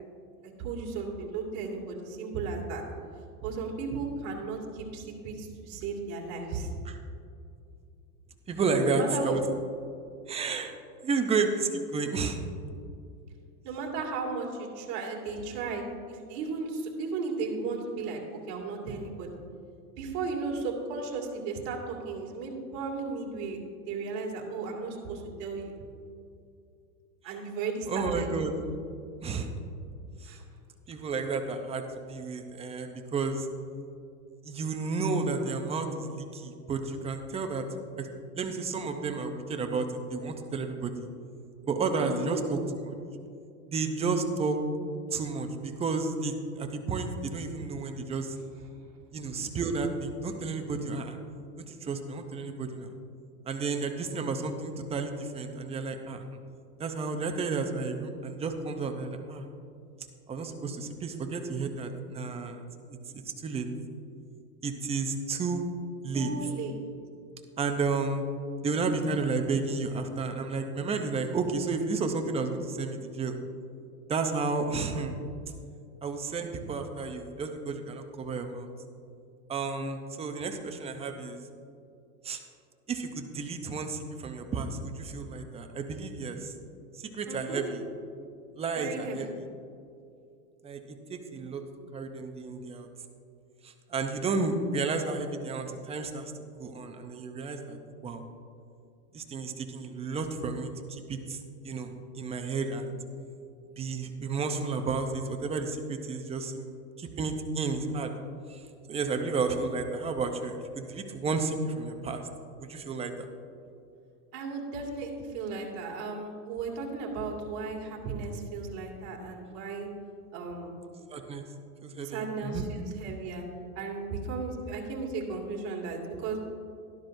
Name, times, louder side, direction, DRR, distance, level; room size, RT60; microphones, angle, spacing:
voice 1, 0.4-2.8 3.4-6.7 8.8-9.4 13.6-19.3 20.0-25.7 27.2-28.3 30.2-30.4 42.0-42.4 66.1-66.7 87.3-87.6 88.7-89.4 114.3-119.9 120.3-120.8 122.0-123.4 123.8-126.4, right 4 dB, 50° right, -1 dB, 2.4 m, -35 dB
voice 2, 8.5-9.4 10.3-10.7 11.0-12.4 27.9-28.6 29.2-29.5 30.2-30.3 30.9-33.5 34.4-37.7 38.0-38.1 38.4-41.1 41.7-42.6 42.9-43.0 43.7-44.6 45.1-48.4 49.1-51.2 51.6-52.9 53.4-56.4 56.8-59.4 60.3-62.6 62.9-63.7 64.6-65.6 66.0-66.3 67.6-68.2 68.6-73.4 74.1-75.2 76.0-78.7 79.5-81.4 82.2-82.4 82.9-86.5 86.9-87.8 88.6-89.3 90.6-91.6 91.9-92.9 93.6-96.3 96.6-98.2 99.1-101.4 101.6-102.9 103.8-106.7 107.0-108.1 108.5-108.6 108.9-112.2 112.6-113.3 121.1-121.4 121.8-122.6, right 4 dB, 15° right, 5 dB, 0.5 m, -32 dB
12.0 x 12.0 x 2.6 m, 2.5 s
supercardioid pair, 130°, 47 cm